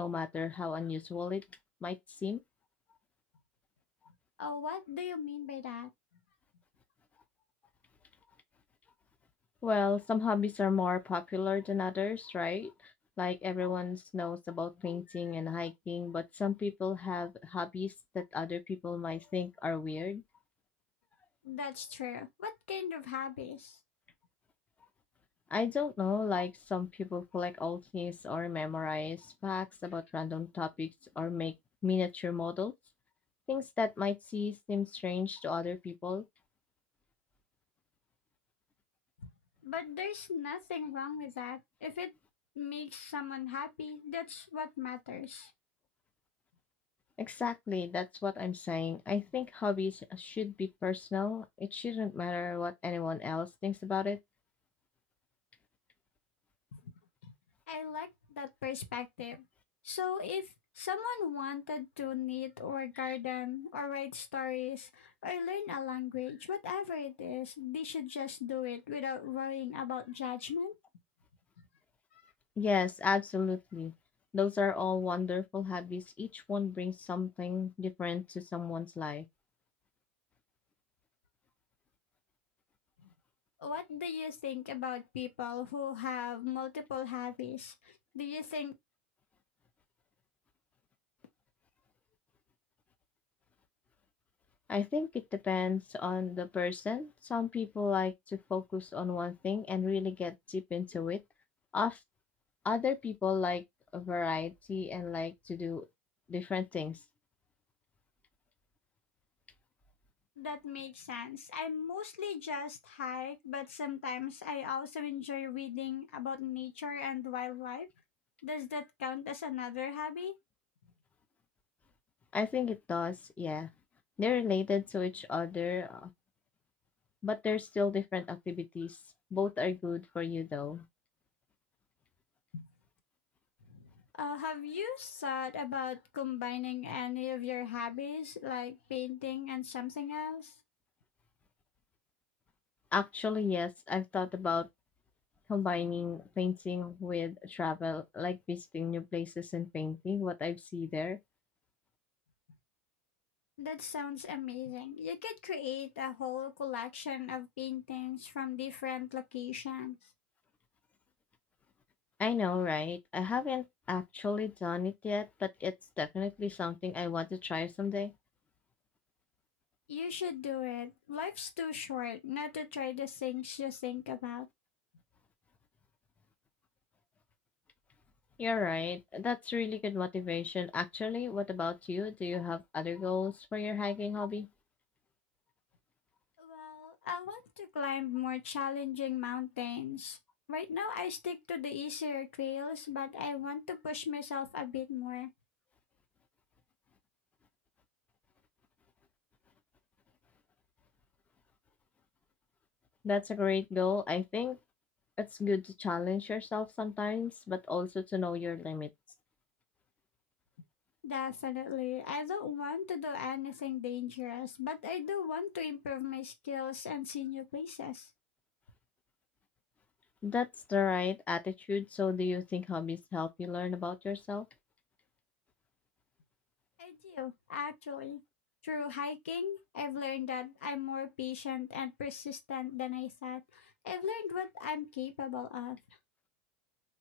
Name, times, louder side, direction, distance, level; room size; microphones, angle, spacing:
voice 1, 0.0-1.4 1.8-2.4 9.6-12.9 13.2-20.2 25.5-30.9 31.2-31.5 31.8-32.7 33.5-36.2 47.2-54.2 63.0-63.2 72.6-73.9 74.3-79.3 94.7-101.2 101.7-102.0 102.6-103.6 103.9-105.9 106.3-107.0 122.3-123.7 124.2-126.1 127.2-129.0 129.3-130.8 142.9-144.7 145.5-151.2 162.2-168.1 178.4-184.5 203.0-204.6 205.2-208.9 220.2-224.5, left 5 dB, 20° left, 0.5 m, -34 dB
voice 2, 4.4-5.9 21.4-23.8 39.2-39.3 39.6-42.1 42.6-45.5 56.7-56.9 57.2-57.3 57.7-59.4 59.8-70.7 83.6-88.7 110.4-117.9 118.4-120.4 132.5-132.7 133.7-133.9 134.2-140.5 153.6-160.0 169.9-174.5 186.4-190.2 190.5-195.3 211.0-218.1 226.8-228.2 228.6-235.8, left 8 dB, 85° left, 0.6 m, -37 dB
3.0 x 2.2 x 2.9 m
hypercardioid pair, 95°, 7 cm